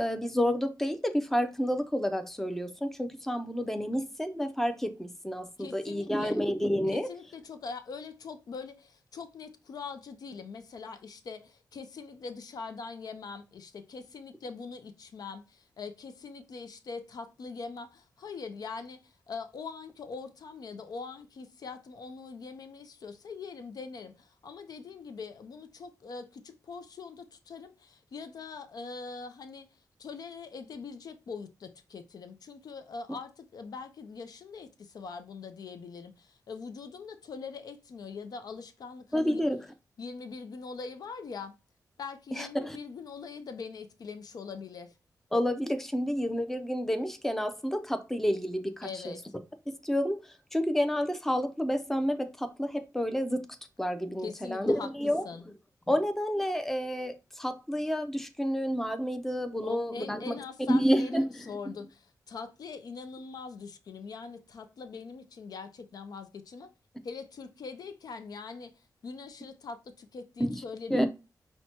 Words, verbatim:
Eee, bir zorluk değil de bir farkındalık olarak söylüyorsun. Çünkü sen bunu denemişsin ve fark etmişsin aslında iyi Kesinlikle, gelmediğini. kesinlikle çok aya öyle çok, böyle, çok net kuralcı değilim. Mesela, işte, kesinlikle dışarıdan yemem, işte, kesinlikle bunu içmem, eee, kesinlikle, işte, tatlı yemem. Hayır, yani, eee, o anki ortam ya da o anki hissiyatım onu yememi istiyorsa yerim, denerim. Ama dediğim gibi bunu çok, eee, küçük porsiyonda tutarım ya da, eee, hani, tolere edebilecek boyutta tüketirim. Çünkü, eee, artık, eee, belki yaşın da etkisi var bunda diyebilirim. Eee, vücudum da tolere etmiyor ya da alışkanlık, hani, Olabilir. yirmi bir gün olayı var ya, belki yirmi bir gün olayı da beni etkilemiş olabilir. Olabilir. Şimdi yirmi bir gün demişken aslında tatlıyla ilgili birkaç şey Evet. sormak istiyorum. Çünkü genelde sağlıklı beslenme ve tatlı hep böyle zıt kutuplar gibi Kesinlikle nitelendiriliyor. haklısın. O nedenle, eee, tatlıya düşkünlüğün var mıydı? O Bunu en en bırakmak hassas yerimi sordun. Tatlıya inanılmaz düşkünüm. Yani tatlı benim için gerçekten vazgeçilmez. Hele Türkiye'deyken, yani, gün aşırı tatlı tükettiğim söylenebilir.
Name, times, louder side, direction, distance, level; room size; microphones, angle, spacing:
voice 1, 0.0-7.1 39.1-39.6 42.3-42.8 45.3-49.1 49.8-50.2 50.5-53.4 53.8-55.2 55.9-60.4 60.7-61.3 70.4-70.6 70.9-71.1, equal, 5° left, 0.5 m, -29 dB
voice 2, 5.6-6.4 6.9-39.4 40.0-41.5 42.0-44.9 48.8-49.2 54.2-55.5 59.6-66.7 67.0-71.1, left 5 dB, 70° left, 0.5 m, -42 dB
5.7 x 2.1 x 2.8 m
wide cardioid pair, 110°, 7 cm